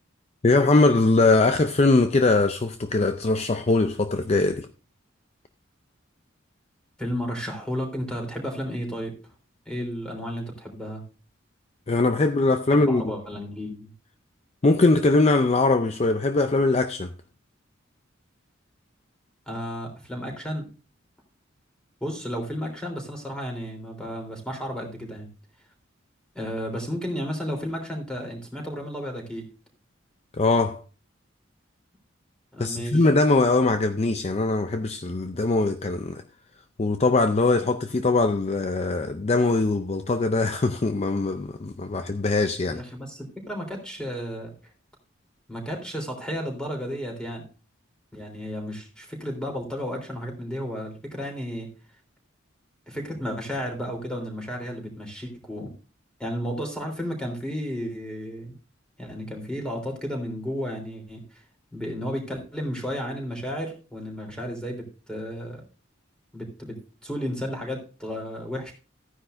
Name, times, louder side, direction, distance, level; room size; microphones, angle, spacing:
voice 1, 0.4-4.7 11.9-13.0 14.6-17.1 30.3-30.8 32.6-36.2 36.8-42.8, left 3 dB, 35° left, 0.5 m, -21 dB
voice 2, 7.0-9.2 9.7-11.0 12.9-13.9 19.5-20.7 22.0-25.3 26.4-29.5 32.5-33.0 42.6-44.5 45.5-47.5 48.1-51.7 52.9-55.7 56.2-58.6 59.0-61.4 61.7-65.6 66.3-68.7, equal, 5° left, 3.4 m, -33 dB
14.0 x 9.9 x 2.6 m
head